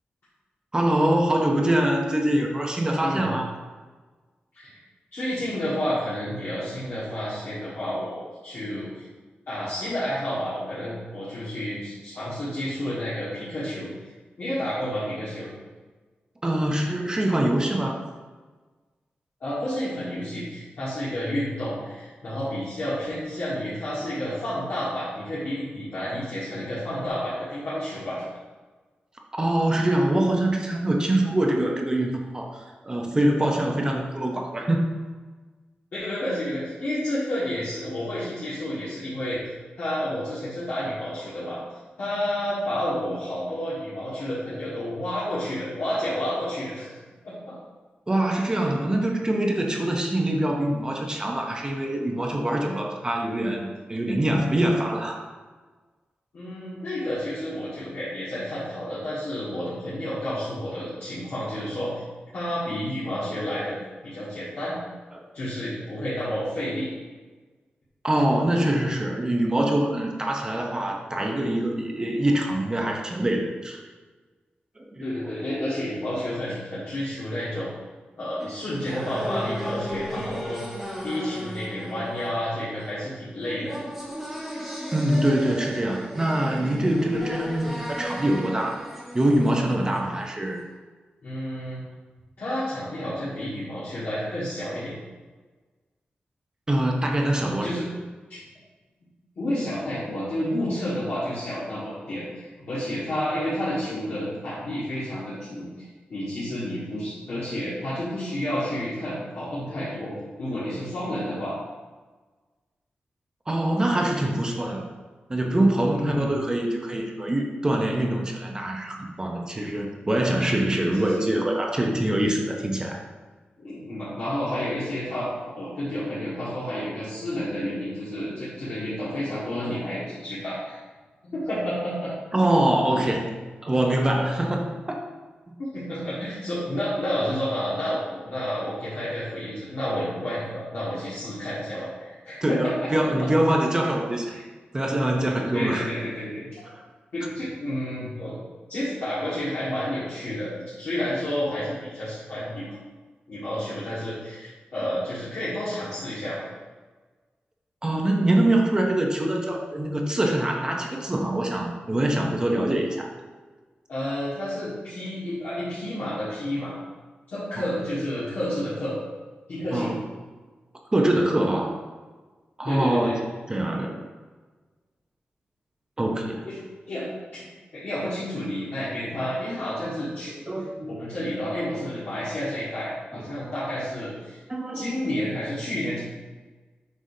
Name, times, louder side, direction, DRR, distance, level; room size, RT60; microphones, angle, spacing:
voice 1, 0.7-3.5 16.4-18.0 29.3-34.9 48.1-55.2 65.1-65.2 68.0-73.8 74.8-75.1 84.9-88.8 89.1-90.6 96.7-97.7 113.5-114.8 115.3-123.0 132.3-133.3 133.6-135.0 142.4-144.3 144.7-145.9 146.7-146.8 157.8-163.1 169.7-169.9 170.9-171.8 172.6-173.2 173.5-174.0 176.0-176.4 180.5-180.9 183.1-183.3 184.5-184.9, right 1 dB, 20° right, 1 dB, 0.7 m, -24 dB
voice 2, 3.0-3.3 4.5-4.7 5.1-9.1 9.5-13.9 14.4-15.5 19.4-28.2 35.9-39.4 39.8-41.6 42.0-46.9 47.2-47.6 56.3-62.0 62.3-63.8 64.0-64.8 65.3-66.9 75.0-77.7 78.2-80.6 81.0-83.7 91.2-91.8 92.4-94.9 97.6-97.9 98.3-98.4 99.4-105.7 106.1-111.5 115.9-116.4 120.8-121.4 123.6-130.8 131.2-132.1 135.6-142.9 143.2-143.3 144.3-144.4 145.5-146.6 147.1-148.3 148.7-152.7 153.3-156.4 163.9-166.7 167.3-168.9 169.5-170.0 172.6-173.2 176.4-176.5 176.9-177.1 177.3-177.5 177.7-180.4 180.9-184.4 184.7-186.0, equal, 70° left, -10 dB, 1.7 m, -30 dB
sound 1, 78.4-90.3, equal, 5° right, 1.3 m, -35 dB
7.5 x 4.9 x 2.7 m, 1.3 s
wide cardioid pair, 135°, 4 cm